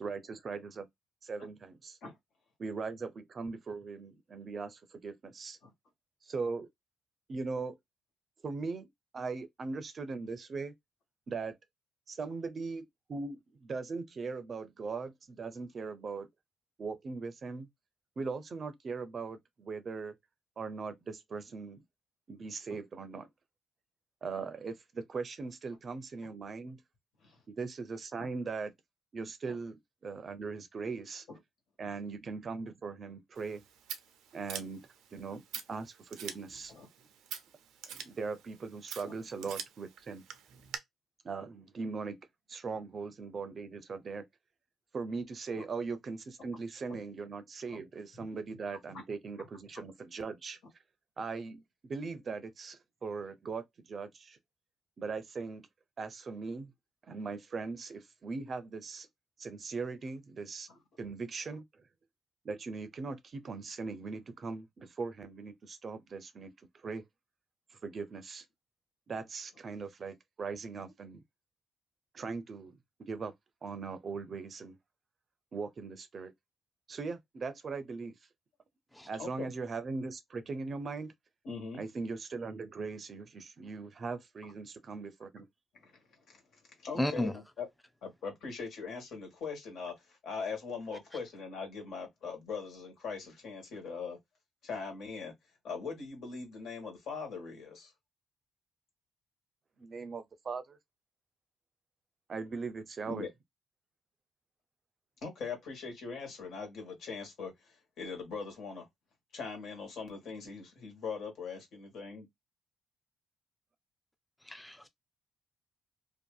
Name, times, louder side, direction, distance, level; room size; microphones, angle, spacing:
voice 1, 0.0-0.9 1.2-2.0 2.6-5.6 6.2-6.7 7.3-7.8 8.4-8.9 9.1-10.7 11.3-11.6 12.1-16.3 16.8-17.7 18.2-20.2 20.6-21.8 22.3-23.3 24.2-26.8 27.5-28.7 29.1-31.3 31.8-33.6 34.3-35.4 35.7-36.7 37.9-40.2 41.2-42.2 42.5-44.3 44.9-50.6 51.2-54.4 55.0-55.7 56.0-56.7 57.1-59.1 59.4-60.7 61.0-61.6 62.4-66.5 66.8-67.0 67.8-68.4 69.1-71.2 72.1-73.3 73.6-74.8 75.5-76.3 76.9-78.2 79.1-81.1 81.8-85.5 99.8-100.8 102.3-103.3, right 4 dB, 45° right, 0.5 m, -40 dB
Scissors, 33.3-40.8, right 8 dB, 90° right, 0.5 m, -46 dB
voice 2, 79.2-79.5 81.4-81.8 85.8-86.0 86.3-86.4 86.8-87.7 88.0-89.9 90.2-94.2 94.6-95.3 95.6-97.9 103.1-103.3 105.2-108.9 109.3-112.2, left 5 dB, 70° left, 1.4 m, -41 dB
voice 3, 86.9-87.3 114.4-114.9, left 1 dB, 5° left, 0.4 m, -33 dB
2.6 x 2.5 x 2.2 m
cardioid pair, 90°, 0 cm